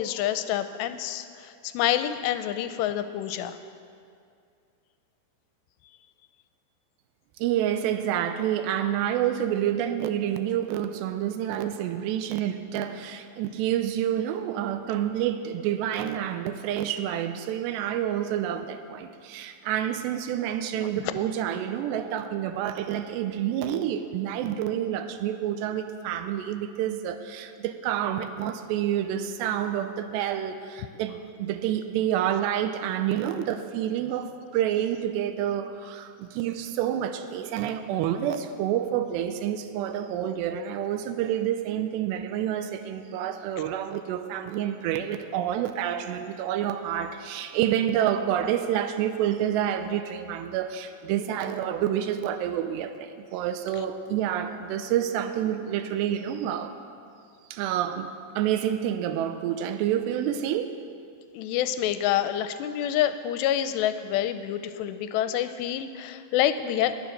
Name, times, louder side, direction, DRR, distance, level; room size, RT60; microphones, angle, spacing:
voice 1, 0.0-3.6 20.8-21.1 61.3-67.0, left 11 dB, 85° left, 11 dB, 2.7 m, -27 dB
voice 2, 7.4-56.7 57.5-58.1 58.4-60.8, right 10 dB, 85° right, 9 dB, 2.7 m, -28 dB
21.0 x 7.2 x 6.4 m, 2.4 s
omnidirectional pair, 5.0 m